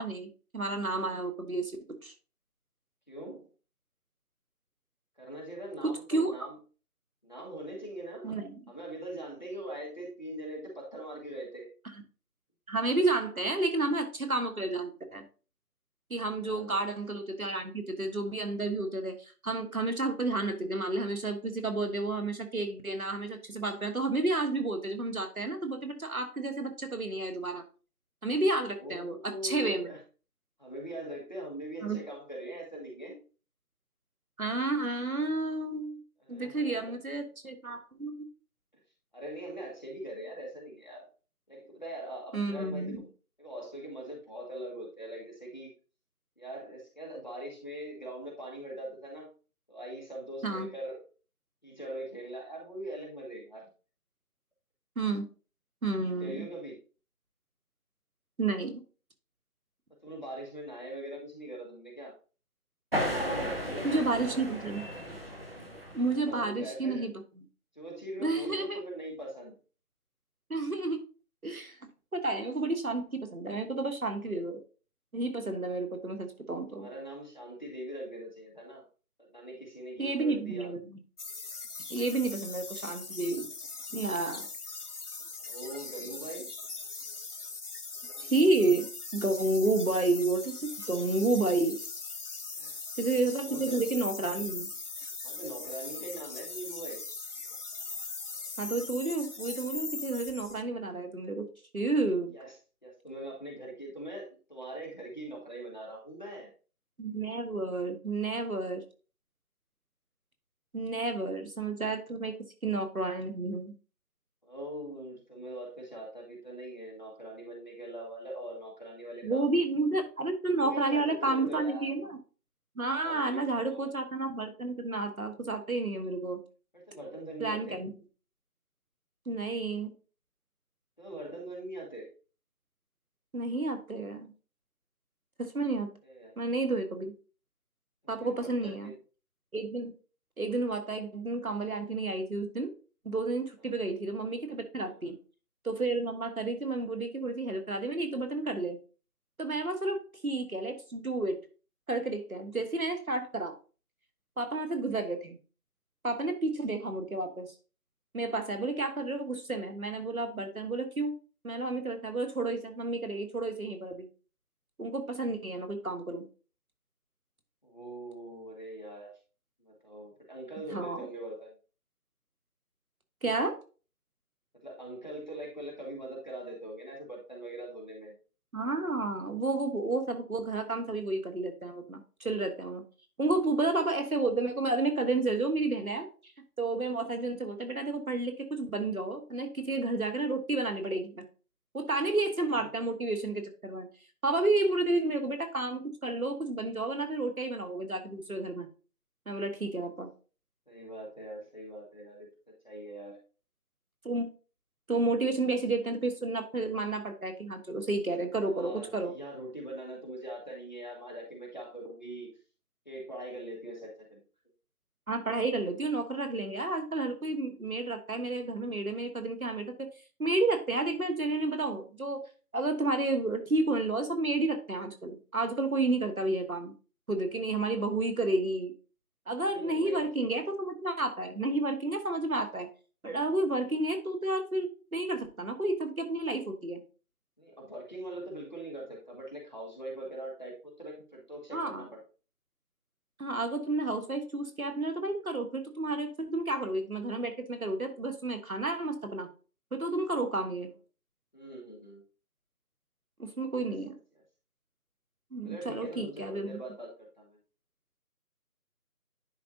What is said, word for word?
नहीं कि हमारा नाम आया हो कभी ऐसे कुछ। क्यों? करना चाहिए था नाम कुछ तो क्यों? नाम नाम होने चाहिए ना। नहीं। हमें अभी तक जानते हैं कि वो आए थे, तीन जने थे, पत्थर मार के गए थे। हमें भी जानते हैं, लेकिन हमें अच्छे कामों के लिए जानते हैं। कि हम जो गार्ड अंकल होते थे और आंटी होते थे, जो भी अंदर भी होते थे, हम हमेशा आपका ध्यान रखते थे। मान लें हमेशा किसी का बर्थडे वो हमेशा केक देना, हमेशा अच्छे से बात करना, तो हमें भी आज भी बोलते हैं जब हम जाते हैं ना, तो बोलते हैं बच्चा आपके जैसे बच्चे कभी नहीं आए दोबारा। हमें भी याद रखते हैं वो अच्छे वे में। ओह! हमें भी याद रखते हैं, हमने भी हम अच्छे काम करे हैं, ऐसा नहीं है। हाँ, हाँ, दिख गया हाँ। मुझे अच्छे काम। अरे नहीं, हमने अच्छे भी करे यार, ऐसा नहीं है यार। लाइक पता है यार अ, अब यार भाई देखो हुँ। देखो हॉस्टल के मज़े बहुत अलग होते हैं। लाइक जैसे कि यार इस क्या था बारिश में ग्राउंड में पानी भर जाता था ना, तो आइए सब दोस्त हाँ। मिलकर कीचड़ में खेलना, यार वो भी अलग मज़े हैं यार। हुँ, तुम खेली हो हुँ। कभी? नहीं। तो तुमने बारिश में नहाए वगैरह कुछ नहीं करा तुमने क्या? मुझे बारिश नहीं पसंद। मुझे नहीं पसंद बारिश ही कैसे? नहीं जो चीज़ मैं बोल रहा हूँ पसंद। तुम्हें नहीं पसंद। पता नहीं, मेरे को बड़ी शांति पसंद है, मेरे को तो बस शांति दे दो। यही पसंद है मेरे को तो मैं सच बताऊँ तो। तुम्हारा नाम शांति देवी रख देना चाहिए था ना, पता नहीं किसी ने ये भी यही नहीं रख पसंद दिया। मेरे को, ये भी नहीं पसंद मेरे को शांति देवी। यार ओह! गंगूबाई? छी! Gangubai, what is this Gangubai? किसी ये बता वो किसी तो घर की नौकरानी हूँ। हाँ, तो नौकरानी का ही नाम है गंगूबाई। हाँ, तो वही तो बोल रही हूँ वही तो बोल रही हूँ किसी घर की नौकरानी बना रहा है तू मेरे को। छी! यस, यस तुम्हें मैं अपने घर की तुम्हें तुम्हारे घर की नौकरानी बना रहा हूँ मैं। नेवर, नेवर, नेवर समझ आया तू, मैं किसी की नौकरानी नहीं हूँ। ओह! तुम्हें और कुछ आता भी तो नहीं है नौकरानी बनने के अलावा ल और नौकरानी वाले वो काम। भी मुझे अरे तो वो भी नौकरानी क्या वाले कुछ काम भी तो आने यार। चाहिए ना। हाँ, वो हाँ, भी ना झाड़ू वो पोंछा आता, ना बर्तन करना आता, कुछ आता ही नहीं है मेरे को। फिर से बर्तन धोने नहीं प्लान आते? कैंसल। नहीं, तुम्हें बर्तन धोने नहीं आते? नहीं आते हैं। सच में नहीं आते। अरे यार, मैं नहीं धोए कभी। पापा को पसंद नहीं बर्तन है। ए एक दिन एक दिन हुआ था, एक दिन काम वाली आंटी नहीं आई थी उस दिन, दो दिन छुट्टी पे गई थी, तो मम्मी की तबीयत खराब थी। तो फिर मम्मा कर रही थी, मम्मी बोली कि थोड़ी-सी हेल्प करा दे मेरी, एक दो बर्तन कर ले। तो मैंने कहा चलो ठीक है, लेट्स डू इट, करके देखते हैं। जैसे ही मैंने स्टार्ट करा, पापा वहाँ से गुज़र रहे थे। पापा ने पीछे देखा मुड़ के वापस, मेरे पास आए, बोले क्या कर रहे हो गुस्से में? मैंने बोला बर्तन। बोले क्यों? मैंने मम्मी तबीयत खराब है। बोले छोड़ो इसे, मम्मी करेगी, छोड़ो इसे यहीं पर अभी। उनको पसंद नहीं है मैं कोई काम करूँ। ओह! अरे यार, बताओ फिर अंकल धो लेते हाँ। होंगे बर्तन। क्या? मतलब अंकल तो लाइक मतलब कभी मदद करा देते होंगे ना ऐसे बर्तन वगैरह धोने में। हाँ, वो वो वो सब वो घर का काम सभी वही कर लेते हैं, वो अपना चिल रहते हैं वो। उनको तू पता पापा ऐसे बोलते हैं मेरे को, मैं अपने कज़िन्स है जो मेरी बहन है, तो मेरे मौसा जी उनसे बोलते हैं बेटा देखो पढ़ लिख के कुछ बन जाओ, ना किसी के घर जाके ना रोटी बनानी पड़ेगी फिर। वो ताने भी ऐसे मारता है मोटिवेशन के चक्कर में। पापा भी यही बोल रहे थे मेरे को, बेटा काम कुछ कर लो, कुछ बन जाओ, वरना फिर रोटियाँ ही बनाओगे जाके दूसरे के घर में। मैं बोला ठीक है पापा। सही बात है यार, सही बात है यार, ये तो सच्चाई है यार। तुम तो मोटिवेशन भी ऐसे देते हैं तो फिर सुनना फिर मानना पड़ता है कि हाँ चलो सही कह रहे हैं, करो, करो, हाँ, कुछ करो। कि यार रोटी बनाना तो मुझे आता नहीं है यार, वहाँ जाके मैं क्या करूँगी? कि पढ़ाई कर लेती हूँ इससे अच्छा चल। हाँ, पढ़ाई कर लेती हूँ, नौकर रख लेंगे यार, आजकल हर कोई मेड रखता है। मेरे घर में मेड है, मेरे कज़िन के यहाँ मेड रखते हैं, मेड ही रखते हैं यार। देख मैं जेन्युइनली बताऊँ, जो अगर तुम्हारे ठीक हो इन-लॉज़ सब मेड ही रखते हैं आजकल। आजकल कोई नहीं करता भैया काम खुद कि नहीं हमारी बहू ही करेगी। अगर नहीं नहीं मैं वर्किंग है तो समझ में आता है, नहीं वर्किंग है समझ में आता है। बट अगर कोई वर्किंग है तो तो यार फिर नहीं कर सकता ना कोई, सबकी अपनी लाइफ़ होती है। नहीं अब वर्किंग वाला तो बिल्कुल नहीं कर सकता, बट लाइक हाउसवाइफ वगैरह टाइप को तो लाइक फिर तो एक्सेप्ट करना हाँ। पड़ता। हाँ, अगर तुमने हाउसवाइफ चूज़ किया अपने लिए तो भाई करो, फिर तो तुम्हारे फिर तुम क्या करोगे? तुम्हें घर में बैठ के तुम्हें करोगे बस तुम्हें खाना है मस्त अपना, फिर तो तुम करो काम ये, हुँ, हुँ, हुँ। उसमें कोई यस, नहीं है। Yes, yes. हुँ, चलो ठीक है चलो ठीक है, थोड़ी अभी देर बाद बात करता हूँ मैं।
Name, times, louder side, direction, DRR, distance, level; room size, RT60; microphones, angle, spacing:
voice 1, 0.0-1.7 2.0-2.1 5.8-6.3 8.2-8.5 12.7-15.2 16.1-27.6 28.2-29.9 31.8-32.0 34.4-36.0 36.3-38.3 42.3-43.0 50.4-50.7 55.0-55.3 55.8-56.5 58.4-58.8 63.8-64.9 65.9-67.1 68.2-68.8 70.5-71.0 71.4-71.7 72.1-74.6 75.1-76.9 80.0-81.0 81.9-83.5 83.9-84.5 88.2-88.9 89.1-90.6 90.9-91.8 93.0-94.7 98.6-101.5 101.7-102.3 107.0-108.8 110.7-112.3 112.6-113.7 119.2-122.2 122.8-126.4 127.4-127.9 129.3-129.9 133.3-134.3 135.4-135.9 136.4-137.1 138.1-138.9 139.5-139.9 140.4-142.7 143.0-145.1 145.6-148.8 149.4-151.4 151.9-153.5 154.4-155.4 156.0-157.5 158.1-161.2 161.4-164.1 164.8-166.3 170.7-171.0 173.2-173.6 178.5-182.8 183.2-186.1 186.6-191.2 191.7-193.9 194.2-198.7 199.3-200.1 204.0-204.3 204.9-209.1 215.1-219.7 220.2-222.2 222.5-226.7 227.1-228.7 229.3-232.7 233.0-236.8 241.5-241.8 243.2-249.3 249.7-250.7 253.2-253.9 255.3-256.6, right 2 dB, 65° right, 7 dB, 1.4 m, -31 dB
voice 2, 3.1-3.5 5.2-6.6 7.2-8.3 8.7-11.7 16.4-16.7 28.7-30.0 30.6-33.2 36.2-37.0 39.1-41.0 41.5-43.1 43.4-45.7 46.4-49.3 49.7-51.0 51.6-53.7 56.1-56.8 60.0-62.1 63.2-64.6 66.3-67.0 67.7-69.5 76.7-78.9 79.3-80.7 85.5-86.5 92.5-92.8 93.4-93.9 95.2-97.0 102.3-102.5 102.8-106.5 112.2-112.3 114.4-119.6 120.5-121.8 122.9-123.9 126.7-127.8 131.0-132.1 136.0-136.3 138.0-138.9 144.8-145.1 167.6-169.1 169.6-171.5 174.6-178.1 192.5-192.7 200.7-203.2 208.5-212.3 212.8-214.2 227.7-228.0 229.5-230.1 237.4-241.9 251.3-252.0 253.6-253.7 255.4-256.9 257.2-257.4, right 1 dB, 30° left, -1 dB, 1.6 m, -42 dB
sound 1, 62.9-66.4, equal, 40° right, 1.4 m, -34 dB
sound 2, 81.2-100.6, left 4 dB, 75° left, 0.9 m, -40 dB
10.5 x 4.2 x 2.7 m, 0.36 s
figure-of-eight pair, 170°, 46 cm